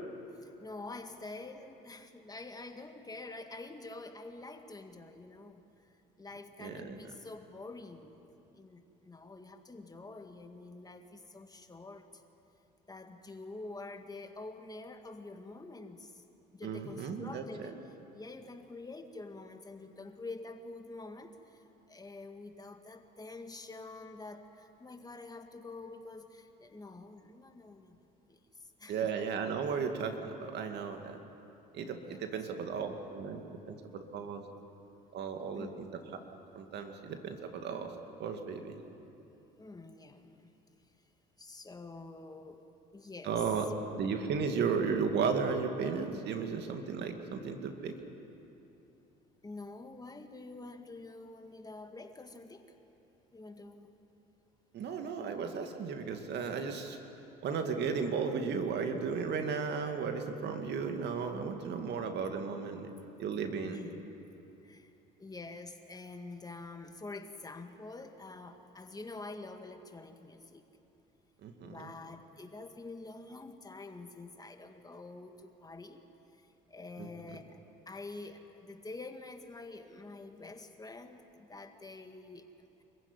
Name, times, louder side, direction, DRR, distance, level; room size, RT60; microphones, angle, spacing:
voice 1, 0.4-8.3 8.6-12.2 12.9-16.2 16.5-17.8 18.1-28.0 28.3-29.1 32.1-32.2 35.5-35.9 39.6-40.5 40.8-40.9 41.4-42.6 42.9-43.5 49.4-52.8 53.3-53.9 56.6-56.7 63.6-63.9 64.6-64.9 65.2-70.7 71.6-76.0 76.3-77.6 77.9-82.8, left 3 dB, 20° left, 6 dB, 1.9 m, -47 dB
voice 2, 6.6-7.0 16.6-17.7 28.9-31.2 31.7-34.4 35.1-35.7 36.5-37.9 38.2-38.8 43.2-43.7 44.0-47.9 54.7-57.0 57.4-62.9 63.2-63.8 71.4-71.9 77.0-77.1, right 5 dB, 60° right, 5 dB, 2.3 m, -35 dB
26.0 x 15.5 x 9.9 m, 2.9 s
supercardioid pair, 70°, 19 cm